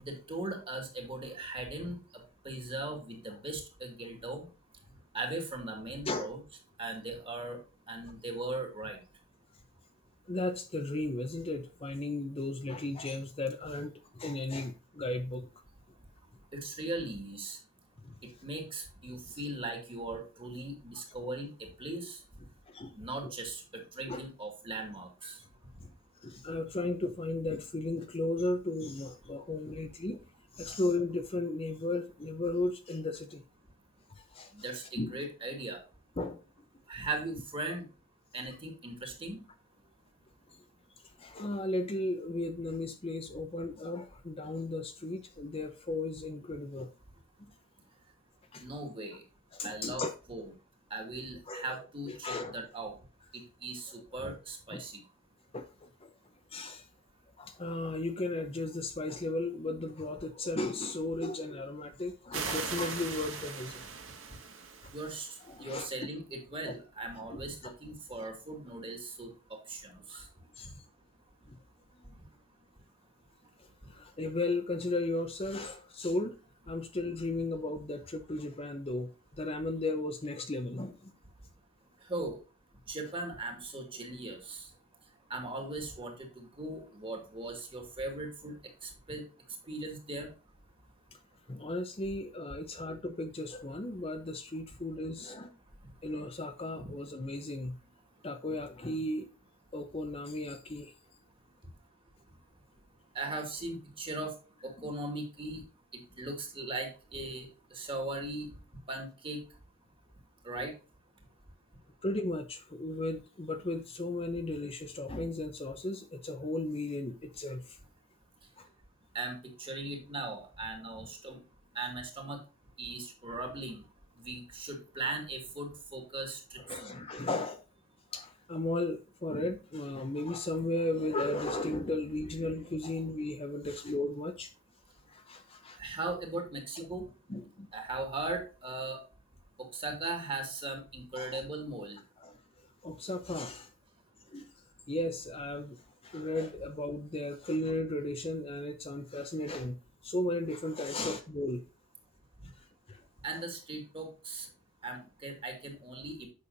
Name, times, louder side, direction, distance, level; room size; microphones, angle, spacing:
voice 1, 0.0-4.5 5.1-6.4 6.8-7.6 7.9-9.0 16.5-17.6 18.4-22.2 23.0-25.4 34.5-35.8 36.9-37.9 38.3-39.4 48.6-49.2 49.6-50.5 50.9-53.0 53.3-55.0 64.9-65.3 65.6-70.3 82.1-82.4 82.9-84.7 85.3-88.6 88.8-89.2 89.7-90.3 103.1-104.3 104.6-105.6 105.9-108.5 108.9-109.4 110.4-110.7 119.1-121.4 121.7-122.4 122.8-123.8 124.2-127.0 135.8-137.0 137.7-139.0 139.6-142.0 153.2-154.5 154.8-156.3, right 2 dB, 25° right, 2.2 m, -39 dB
voice 2, 10.3-15.5 18.0-18.1 19.3-19.4 22.7-23.0 23.2-23.3 24.1-24.2 25.2-25.3 26.2-30.2 30.5-33.4 34.2-34.7 35.0-35.2 36.2-36.4 40.5-40.6 41.2-46.9 48.5-48.6 49.5-50.1 51.5-51.6 52.1-52.6 54.7-54.8 55.5-56.1 56.5-56.9 57.4-63.8 65.5-65.9 67.6-67.7 70.1-70.3 70.6-70.7 71.5-71.6 73.9-76.3 76.7-79.1 79.4-81.1 91.5-95.5 96.0-97.8 98.2-99.3 99.7-100.9 104.8-104.9 112.0-117.8 118.6-118.7 126.7-127.6 128.1-134.5 135.1-135.8 137.3-137.7 141.2-141.4 142.2-142.4 142.8-143.7 144.3-144.5 144.9-145.8 146.0-149.8 150.0-151.6 152.9-153.0, left 2 dB, 25° left, 0.7 m, -35 dB
sound 1, 62.3-65.6, right 5 dB, 60° right, 2.0 m, -40 dB
8.5 x 6.2 x 2.6 m
head